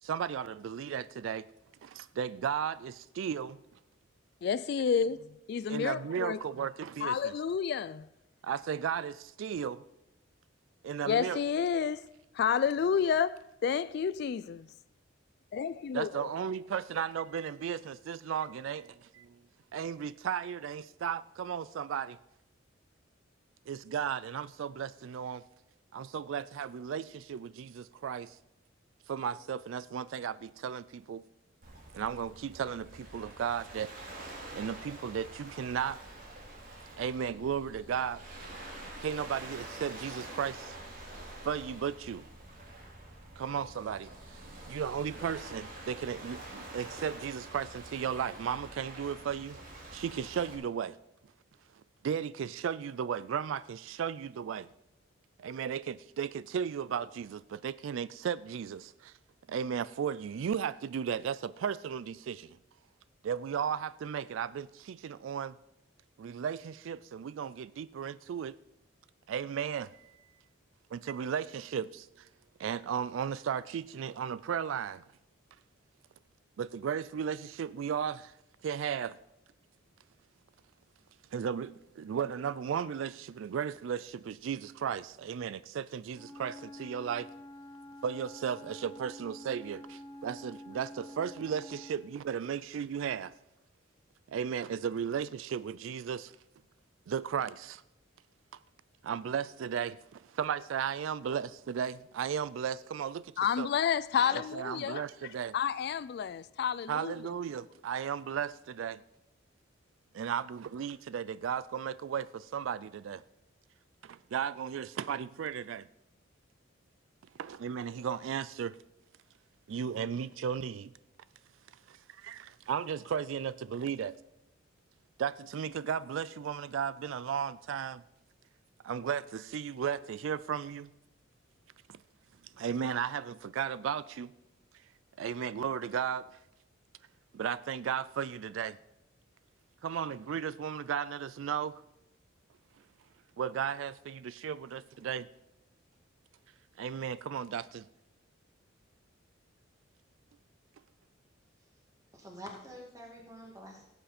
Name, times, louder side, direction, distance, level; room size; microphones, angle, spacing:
voice 1, 0.0-1.5 1.8-3.6 5.7-7.1 8.4-9.8 10.8-11.4 15.9-19.4 19.7-22.2 23.7-25.4 25.9-28.4 29.1-31.2 31.9-33.9 34.5-36.0 37.0-38.2 39.0-40.8 41.4-42.2 43.4-44.1 44.7-49.6 49.9-51.0 52.0-54.7 55.4-59.1 59.5-62.6 63.2-65.5 66.2-68.5 69.3-70.1 70.9-72.1 72.6-75.0 76.6-78.3 78.6-79.2 81.3-87.3 88.0-93.3 94.3-96.3 97.1-97.8 99.0-100.0 100.3-103.3 103.6-103.7 104.6-105.5 106.9-109.0 110.1-113.2 114.0-115.8 117.4-118.8 119.7-120.9 122.3-122.4 122.7-124.1 125.2-128.0 128.8-130.9 132.6-134.3 135.2-136.3 137.3-138.8 139.8-141.7 143.4-145.3 146.8-147.9, right 8 dB, 80° right, 0.3 m, -35 dB
voice 2, 4.4-6.7 7.0-8.1 11.0-12.1 12.3-14.7 15.5-16.3 103.4-107.4, left 7 dB, 55° left, 0.3 m, -30 dB
Waves surf, 31.6-50.5, right 1 dB, 45° right, 2.5 m, -47 dB
Wind instrument woodwind instrument, 86.1-92.1, left 1 dB, 15° left, 1.0 m, -48 dB
voice 3, 152.1-153.9, equal, 15° right, 2.2 m, -46 dB
17.0 x 7.9 x 4.3 m
head